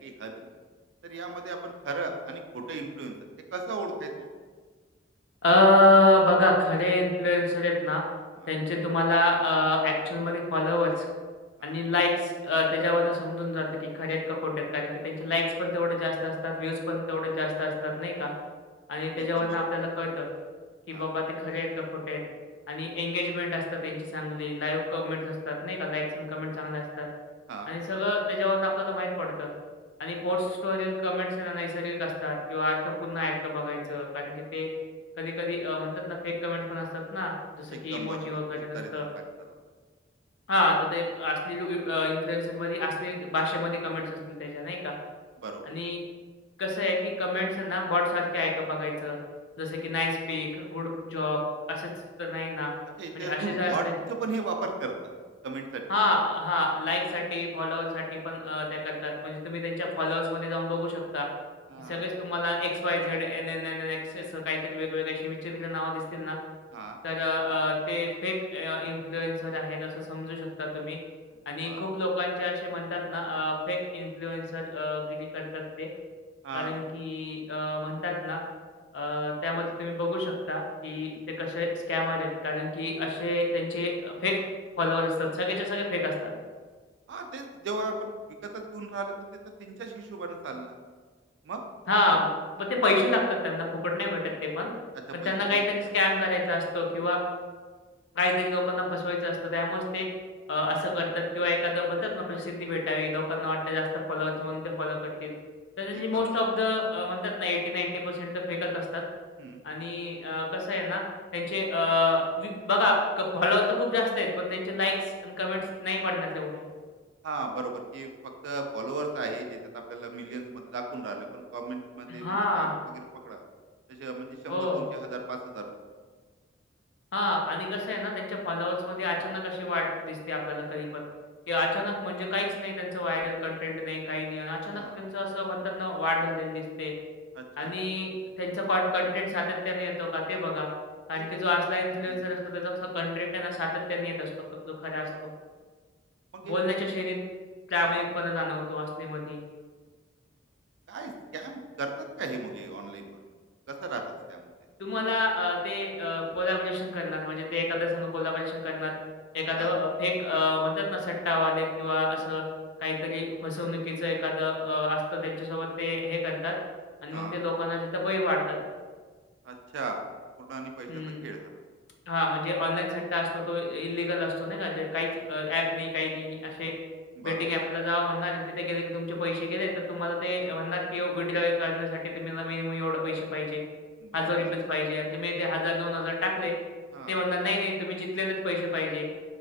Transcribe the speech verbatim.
एखादी, तर यामध्ये आपण खरं आणि खोटं इन्फ्लुएन्सर हे कसं ओळखायचं? अ, बघा खरे इन्फ्लुएन्सर आहेत ना, हा. त्यांचे तुम्हाला अ, ॲक्चुअलमध्ये फॉलोवर्स आणि लाइक्स अ, त्याच्यावरून समजून जातं, की खरे आहेत का खोटे आहेत. कारण की त्यांचे लाइक्स पण तेवढे जास्त असतात, व्ह्यूज पण तेवढे जास्त असतात, नाही का? आणि एकदम त्याच्यावरून बरोबर. आपल्याला कळतं, की हा. बाबा ते खरे आहेत का खोटे आहेत. आणि एंगेजमेंट असतात त्यांची चांगली, लाईव्ह कमेंट्स असतात, नाही का? लाइक्स आणि कमेंट चांगले असतात. हा. आणि सगळं त्याच्यावरून आपल्याला माहीत पडतं. आणि पोस्ट स्टोरी कमेंट्स नैसर्गिक असतात किंवा अर्थपूर्ण आहेत का बघायचं. कारण की ते कधी-कधी अ, म्हणतात ना फेक कमेंट पण असतात ना, जसं की एकदम इमोजी बरोबर, वगैरे नसतं. विस्तारितच टाकतात. हां, तर ते असली अ, इन्फ्लुएन्सरमध्ये असली भाषेमध्ये कमेंट्स असतील त्याच्या नाही का? बरोबर. आणि कसं आहे, की कमेंट्स आहे ना बॉटसारखे आहे का बघायचं. जसं की नाईस पिक, गुड जॉब असंच तर नाही ना. अच्छा, म्हणजे याच्यात असे मग जर असले बॉटचं पण हे वापर करतात कमेंटसाठी. हां, हां. लाईकसाठी, फॉलोअरसाठी पण अ, ते करतात. म्हणजे तुम्ही त्यांच्या फॉलोअर्समध्ये जाऊन बघू शकता, की हा. सगळेच तुम्हाला एक्स-वाय-झेड, एन-एन-एन-एक्स असं काहीतरी वेगवेगळे अशी विचित्र नावं दिसतील ना, हा. तर अ, ते फेक अ, इन्फ्लुएन्सर आहेत असं समजू शकता तुम्ही. आणि बर. खूप लोकांचे असे म्हणतात ना फेक इन्फ्लुएन्सर गिरी करतात ते. हा. कारण की अ, म्हणतात ना अ, त्यामध्ये तुम्ही बघू शकता, की ते कसे स्कॅमर आहेत. कारण की असे त्यांचे फेक फॉलोवर असतात. सगळेच्या सगळे फेक असतात. हा, तेच जेव्हा आपण विकतच घेऊन राहिलो तर ते तर त्यांच्याच हिशोबाने चालणार. मग. हां, मग ते पैसे लागतात त्यांना फुकट नाही भेटत ते पण. अच्छा, पण त्यांना पैसे द्यायचे. काहीतरी स्कॅम करायचा असतो किंवा काहीतरी लोकांना फसवायचं असतं. त्यामुळेच ते अ, असं करतात किंवा एखादं म्हणतात ना प्रसिद्धी भेटावी, लोकांना वाटतं जास्त फॉलोअर्स म्हणून ते फॉलो करतील. तर त्याची एकदम मोस्ट ऑफ द बरोबर. अ, म्हणतात ना ऐंशी-नव्वद टक्के तर फेकच असतात. हम्म. आणि अ, कसं आहे ना त्यांचे अ, वि बघा फॉलोअर तर खूप जास्त आहेत, पण त्यांचे लाइक्स आणि कमेंट्स नाही पडणार तेवढे. हा, बरोबर, की फक्त फॉलोअर्स आहे ज्याच्यात आपल्याला मिलियन्स मध्ये दाखवून राहिले, पण कमेंट मध्ये म्हणजे लाईक्स हां. वगैरे पकडा तसे म्हणजे शंभर हो. दोनशे हजार पाच हजार फक्त. हां. आणि कसं आहे ना, त्यांच्या फॉलोअर्समध्ये अचानक अशी वाढ दिसते आपल्याला कधी पण, की अचानक म्हणजे काहीच नाही त्यांचं व्हायरल कंटेंट नाही, काही नाही. आणि अचानक हा. त्यांचं असं म्हणतात ना, वाढ झालेली दिसते. अच्छा. आणि त्यांचा कॉन कंटेंट सातत्याने येतो का ते बघा. कारण की जो असला हम्म. इन्फ्लुएन्सर असतो त्याचा कंटेंट आहे ना, सातत्याने येत असतो, तो जो खरा असतो. मग हे बोलण्याच्या शैलीत प्रामाणिकपणा जाणवतो असलीमध्ये. काय स्कॅम करतात का हे मग ऑनलाईन वर? कसं राहतात स्कॅम वगैरे? तुम्हाला अ, ते अ, कोलॅबोरेशन करणार म्हणजे ते एखाद्या संग कोलॅबोरेशन करणार. हा. एखादं फेक अ, म्हणतात ना सट्टावाले किंवा असं काहीतरी फसवणुकीचं एखादं अ, असतं त्यांच्यासोबत ते हे करतात आणि मग हा. ते लोकांना तिथं बळी पाडतात. अच्छा. पूर्ण आणि पैशाचा हं. खेळ झाला. हां, म्हणजे ऑनलाईन सट्टा असतो तो इल्लीगल असतो नाही का. जे काहीच ॲप नाही, काही नाही. असे बेटिंग बरोबर. ॲपला जावा म्हणणार आणि तिथे गेले की तुमचे पैसे गेले, तर तुम्हाला ते म्हणणार की विथड्रॉल करण्यासाठी तुम्हाला मिनिमम एवढे पैसे पाहिजे. बापरे. ₹एक हजार रुपये पाहिजे आणि तुम्ही ते एक हजार दोन हजार टाकले, हा. ते म्हणणार, "नाही, नाही, तुम्ही जितलेलेच पैसे पाहिजे."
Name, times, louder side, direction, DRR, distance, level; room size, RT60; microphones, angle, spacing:
voice 1, 0.0-0.5 1.0-3.2 3.5-4.3 8.4-8.5 11.6-11.8 19.4-19.6 20.9-21.1 27.5-27.7 37.7-38.3 38.6-39.1 39.4-39.5 45.4-45.6 53.0-55.0 55.4-55.8 61.7-62.0 66.7-67.0 71.6-71.8 76.4-76.8 81.1-81.3 87.1-88.1 88.4-90.8 91.4-91.6 95.1-95.6 105.9-106.4 109.4-109.6 117.2-122.7 122.9-123.4 123.9-125.7 134.7-135.0 137.3-137.8 141.1-141.4 142.1-142.3 145.0-145.2 146.3-146.5 147.9-148.0 150.9-153.2 153.7-154.0 154.3-154.5 155.0-155.1 159.6-159.7 167.1-167.4 169.4-170.0 170.4-171.5 177.2-177.5 184.0-184.3 186.9-187.2, right 3 dB, 85° right, 5 dB, 0.4 m, -36 dB
voice 2, 5.4-8.0 8.5-11.1 11.6-18.3 18.9-20.3 20.9-22.2 22.7-27.1 27.7-29.5 30.0-34.7 35.2-39.0 40.5-44.9 45.7-46.0 46.6-49.2 49.6-51.4 51.7-51.9 52.2-52.7 53.1-53.9 55.9-61.3 61.8-66.4 67.0-71.0 71.5-75.9 76.5-78.4 78.9-81.1 81.4-84.4 84.8-86.3 91.9-92.3 92.6-94.7 95.1-97.2 98.1-100.1 100.5-105.3 105.8-109.0 109.6-111.0 111.3-115.0 115.2-116.6 122.1-122.8 124.5-124.8 127.1-131.0 131.5-136.9 137.6-138.1 138.4-140.7 141.1-144.3 144.7-145.1 146.4-147.2 147.7-149.4 154.8-158.9 159.3-162.4 162.8-166.5 167.0-168.6 170.9-171.2 172.1-176.7 177.2-183.6 184.1-186.5 187.1-189.0, left 2 dB, 85° left, 1 dB, 0.5 m, -28 dB
3.1 x 2.4 x 2.6 m, 1.4 s
head